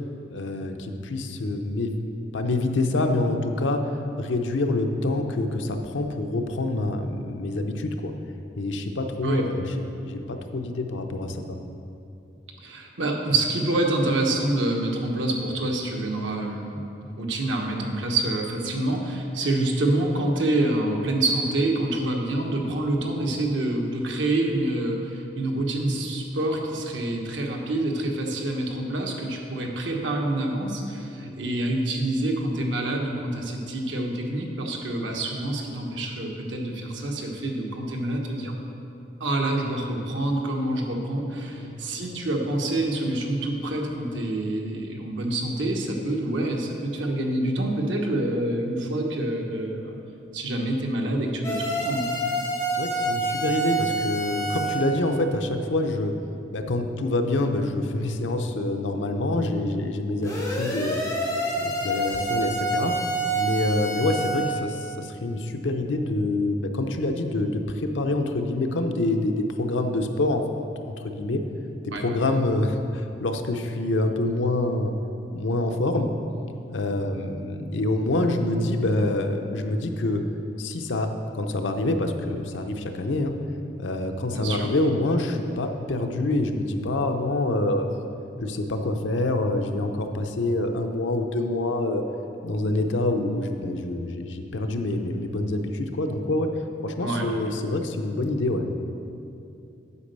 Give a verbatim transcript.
heu, qui puisse, heu, m'év pas m'éviter ça, mais en tout cas réduire le temps que que ça prend pour reprendre ma mes habitudes, quoi. Et je sais pas trop, heu, Oui. j'ai j'ai pas trop d'idées par rapport à ça. Bah, ce qui pourrait être intéressant de mettre en place pour toi, si tu veux une ra une routine à mettre en place, heu, facilement, c'est justement quand tu es, heu, en pleine santé, quand tout va bien, de prendre le temps d'essayer de de créer une, heu, une routine sport qui serait très rapide et très facile à mettre en place, que tu pourrais préparer en avance et à utiliser quand tu es malade ou quand tu as ces petits chaos techniques. Parce que, bah, souvent, ce qui t'empêcherait, heu, peut-être de faire ça, c'est le fait de quand tu es malade, te dire: «Ah là, je dois reprendre, comment je reprends?» Si tu as pensé à une solution toute prête quand tu es en bonne santé, ça peut ouais, ça peut te faire gagner du temps peut-être, heu, une fois que, heu, si jamais tu es malade et que tu dois tout reprendre. C'est vrai que c'est une super idée parce que, comme tu l'as dit, en fait, à chaque fois, je bah, quand tout va bien, bah, je fais mes séances, heu, normalement, j'ai j'ai j'ai mes habitudes, heu, d'aller à la salle et cetera. Mais heu, mais ouais, c'est vrai que ça ça serait une super idée de, bah, comme tu l'as dit, de de «préparer» entre guillemets, comme des des des programmes de sport, en entre entre guillemets, des Ouais. programmes, heu, lorsque je suis un peu moins moins en forme. Hem et au moins je me dis, bah, je me dis que si ça quand ça va arriver, parce que ça arrive chaque année, hein, heu, quand Bien ça va sûr. arriver, au moins je suis pas perdu et je me dis pas: «Ah non, heu, je sais pas quoi faire, heu, je vais encore passer, heu, un mois ou deux mois, heu, dans un état où je vais je j'ai j'ai perdu mes mes mes bonnes habitudes», quoi. Donc ouais, ouais, franchement, Ouais. c'est c'est vrai que c'est une bonne idée, ouais.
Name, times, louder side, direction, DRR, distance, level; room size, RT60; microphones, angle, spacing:
voice 1, 0.3-2.0 2.3-3.8 4.2-8.1 8.6-11.6 31.2-31.3 41.6-41.7 52.8-56.2 56.5-61.0 61.6-62.9 63.3-71.4 71.8-74.9 75.3-76.1 76.7-80.2 80.6-83.3 83.8-87.9 88.4-92.0 92.4-96.5 96.8-98.7, left 2 dB, 85° left, 5 dB, 0.7 m, -26 dB
voice 2, 12.6-38.6 39.2-50.0 50.3-52.1 71.9-72.0 84.3-84.7 97.0-97.3, right 1 dB, 85° right, 1 dB, 1.2 m, -27 dB
sound 1, 51.4-54.9 60.2-64.5, right 2 dB, 20° left, 1.9 m, -27 dB
8.3 x 5.3 x 6.6 m, 2.7 s
head